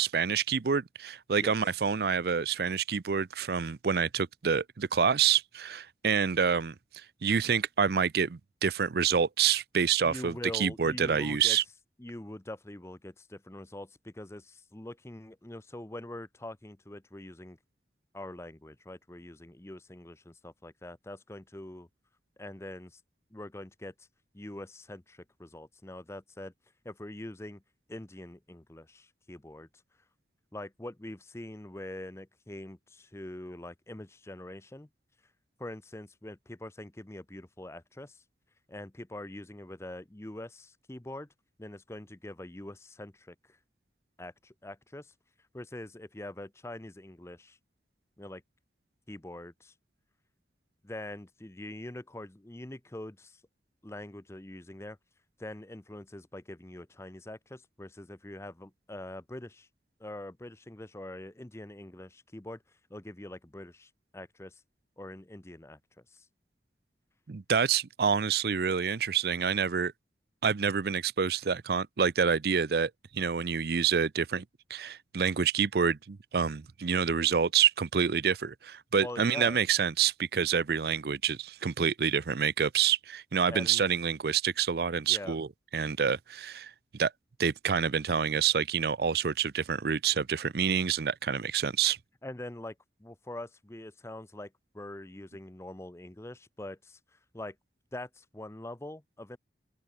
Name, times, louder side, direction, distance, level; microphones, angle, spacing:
voice 1, 0.0-6.7 7.2-11.6 67.3-69.9 70.4-74.4 74.7-85.5 85.7-86.7 87.0-87.1 87.4-92.0, right 7 dB, 60° right, 0.5 m, -27 dB
voice 2, 10.0-11.6 12.0-17.6 18.1-21.9 22.4-23.0 23.3-23.9 24.3-26.5 26.8-27.6 27.9-29.7 30.5-34.9 35.6-38.2 38.7-41.3 41.6-43.6 44.2-45.1 45.5-47.6 48.2-48.4 49.1-49.7 50.8-53.4 53.8-55.0 55.4-59.7 60.0-62.6 62.9-64.6 65.0-65.8 66.1-66.3 79.0-79.6 83.5-83.8 85.1-85.4 92.2-92.7 93.0-97.6 97.9-99.4, left 1 dB, 15° left, 0.7 m, -44 dB
head